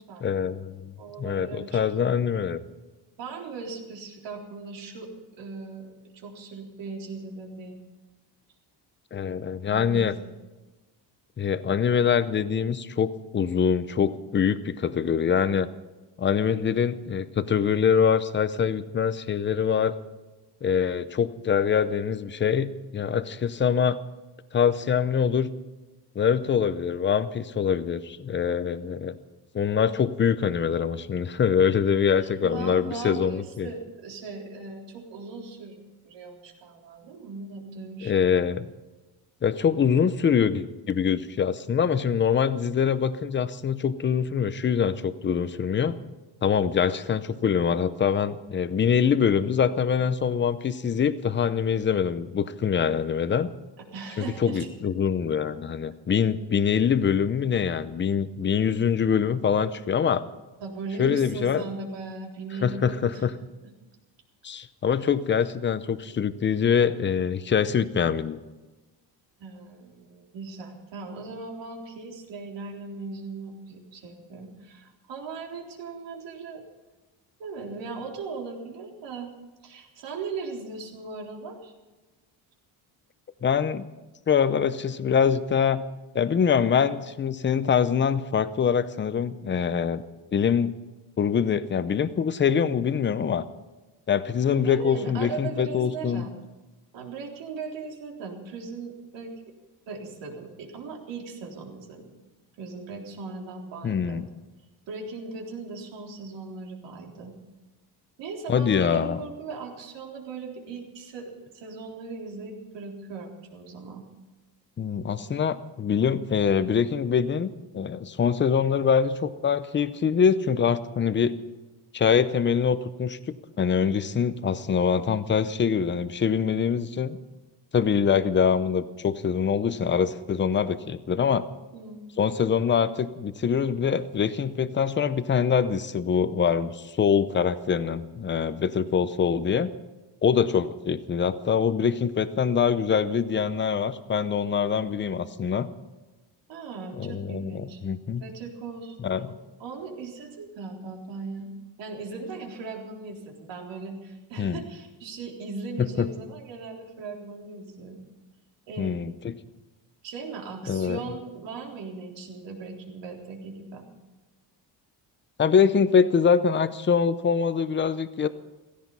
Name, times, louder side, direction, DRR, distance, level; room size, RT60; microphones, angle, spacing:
voice 1, 0.2-0.9 1.2-2.6 9.1-10.1 11.4-15.7 16.2-19.9 20.6-24.0 24.5-25.5 26.2-29.1 29.5-33.7 38.0-38.7 39.4-45.9 46.4-53.5 54.2-60.2 61.0-61.6 62.6-63.3 64.4-68.4 83.4-83.9 84.3-85.8 86.1-90.0 90.3-90.7 91.2-93.4 94.1-96.3 103.8-104.2 108.5-109.2 114.8-121.4 121.9-123.2 123.6-127.2 127.7-131.4 132.2-139.7 140.2-145.7 147.0-148.2 149.0-149.3 154.4-154.6 155.8-156.1 158.8-159.3 160.7-161.0 165.4-168.3, left 7 dB, 25° left, 13 dB, 0.7 m, -24 dB
voice 2, 1.0-1.8 3.2-7.8 9.7-10.3 31.9-38.5 53.8-54.7 60.6-63.3 69.4-76.6 77.4-79.3 79.6-81.7 94.6-96.3 96.9-99.3 99.9-102.2 102.6-104.2 104.9-107.3 108.2-114.0 131.7-132.1 146.5-147.8 148.2-149.0 149.6-151.5 151.8-158.0 158.7-159.0 160.0-163.9, right 4 dB, 80° right, 1 dB, 3.9 m, -38 dB
16.5 x 15.5 x 5.5 m, 1.1 s
cardioid pair, 170°, 43 cm